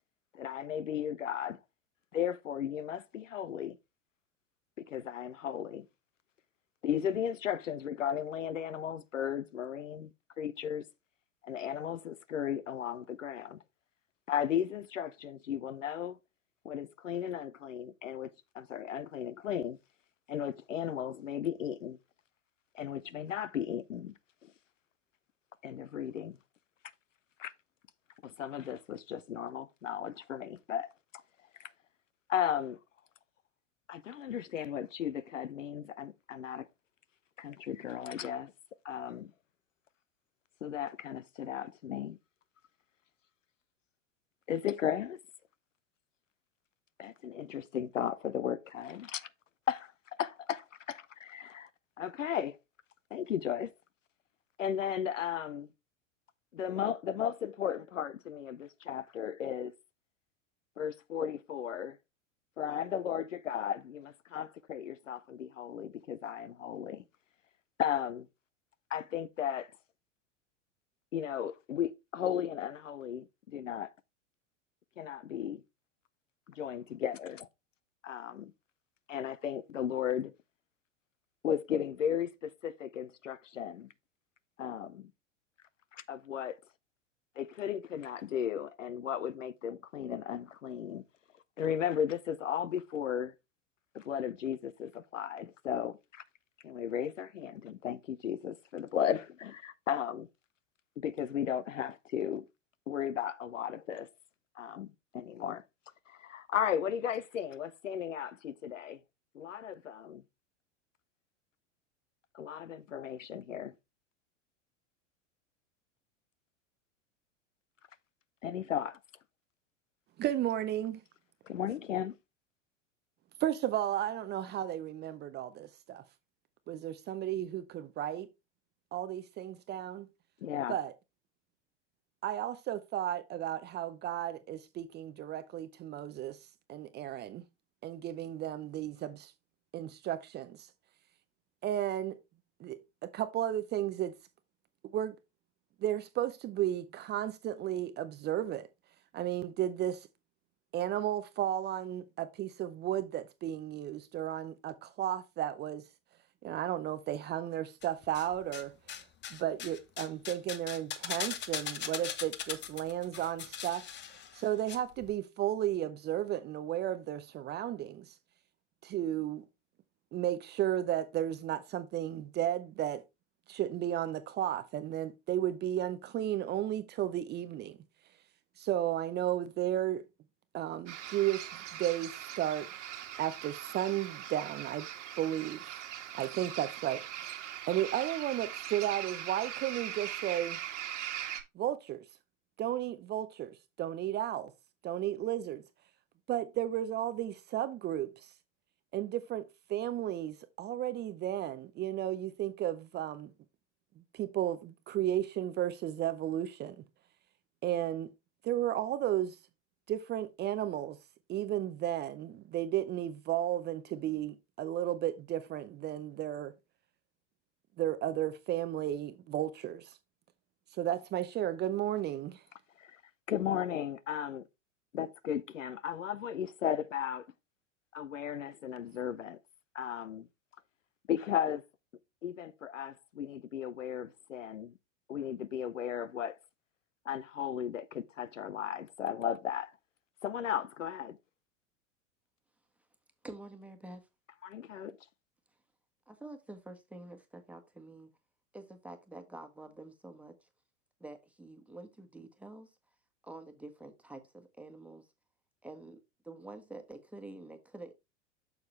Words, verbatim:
that I may be your God. Therefore, you must be holy, because I am holy. These are the instructions regarding land animals, birds, marine creatures, and animals that scurry along the ground. By these instructions, you will know what is clean and unclean, and which, I'm sorry, unclean and clean, and which animals may be eaten, and which may not be eaten. End of reading. Well, some of this was just normal knowledge for me, but um, I don't understand what chew the cud means. I'm I'm not a country girl, I guess. Um, so that kind of stood out to me. Is it grass? That's an interesting thought for the word cud. Okay, thank you, Joyce. And then um, the mo- the most important part to me of this chapter is verse forty-four. For I am the Lord your God. You must consecrate yourself and be holy, because I am holy. Um, I think that, you know, we holy and unholy do not, cannot be joined together. Um, and I think the Lord was giving very specific instruction um, of what they could and could not do and what would make them clean and unclean. And remember, this is all before the blood of Jesus is applied. So can we raise our hand and thank you, Jesus, for the blood? Um, because we don't have to worry about a lot of this um, anymore. All right, what are you guys seeing? What's standing out to you today? A lot of um, a lot of information here. Any thoughts? Good morning. Good morning, Kim. First of all, I don't know how they remembered all this stuff. Was there somebody who could write all these things down? Yeah. But I also thought about how God is speaking directly to Moses and Aaron and giving them these obs- instructions. And th- a couple other things that's we're they're supposed to be constantly observant. I mean, did this animal fall on a piece of wood that's being used or on a cloth that was, you know, I don't know if they hung their stuff out or, but you're, I'm thinking they're in tents, and what if it just lands on stuff? So they have to be fully observant and aware of their surroundings to make sure that there's not something dead that shouldn't be on the cloth, and then they would be unclean only till the evening. So I know their um, Jewish days start after sundown, I believe. I think that's right. And the other one that stood out is, why couldn't he just say vultures? Don't eat vultures. Don't eat owls. Don't eat lizards. But there was all these subgroups and different families already then. You know, you think of um, people, creation versus evolution. And there were all those different animals. Even then, they didn't evolve into be a little bit different than their their other family vultures. So that's my share. Good morning. Good morning. Um, that's good, Kim. I love what you said about awareness and observance, um, because even for us, we need to be aware of sin. We need to be aware of what's unholy that could touch our lives. So I love that. Someone else, go ahead. Good morning, Mary Beth. Good morning, Coach. I feel like the first thing that stuck out to me is the fact that God loved them so much that he went through details on the different types of animals and the ones that they could eat and they couldn't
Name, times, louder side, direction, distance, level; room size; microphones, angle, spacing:
voice 1, 0.3-1.6 2.1-3.8 4.8-5.9 6.8-10.8 11.4-13.6 14.3-16.2 16.6-18.3 18.5-19.8 20.3-22.0 22.7-24.1 24.4-24.5 25.6-26.4 27.4-27.5 28.2-30.9 31.6-31.7 32.3-32.8 33.9-36.7 37.4-38.5 38.8-39.3 40.6-42.2 44.5-45.2 47.0-49.3 49.7-49.9 50.2-51.7 52.0-52.6 53.1-53.7 54.6-55.7 56.5-59.7 60.8-62.0 62.6-67.0 67.8-68.3 68.9-69.7 71.1-73.9 75.0-75.6 76.5-77.5 78.0-78.5 79.1-80.3 81.4-83.9 84.6-85.1 85.9-86.6 87.4-91.0 91.6-93.3 93.9-96.2 96.6-100.3 101.0-102.5 102.9-104.1 104.6-105.6 106.1-109.0 109.3-110.2 112.3-113.7 118.4-119.0 121.4-122.1 130.4-130.8 222.8-223.0 223.3-224.5 224.9-227.2 227.9-229.4 229.7-230.3 231.1-231.6 232.2-234.7 235.1-236.4 237.1-239.7 240.2-241.2 244.4-245.0, left 9 dB, 90° left, 0.7 m, -35 dB
voice 2, 120.2-121.0 123.4-126.0 126.7-128.3 128.9-130.1 130.7-130.9 132.2-136.4 136.7-137.4 137.8-139.3 139.7-140.7 141.6-142.2 142.6-144.1 144.9-145.1 145.8-148.7 149.1-150.1 150.7-155.8 156.4-158.8 159.3-163.8 164.3-168.1 168.8-169.4 170.1-173.0 173.5-177.8 178.6-180.0 180.5-182.7 183.2-184.9 185.2-185.8 186.1-187.3 187.7-190.6 191.6-192.0 192.6-194.5 194.8-195.6 196.3-198.1 198.9-203.3 204.1-206.8 207.6-208.1 208.4-209.4 209.9-211.0 211.3-216.5 217.8-220.0 220.8-222.4, right 12 dB, 30° right, 0.6 m, -33 dB
sound 1, 157.8-158.6 158.9-164.8 165.0-165.1, left 9 dB, 30° left, 0.9 m, -40 dB
sound 2, 180.9-191.4, right 11 dB, 70° right, 1.6 m, -41 dB
voice 3, 243.2-244.0 246.1-248.1 248.5-250.5 251.0-252.8 253.2-255.1 255.6-258.0, right 2 dB, 5° right, 1.4 m, -48 dB
6.8 x 6.5 x 3.1 m
hypercardioid pair, 100°, 37 cm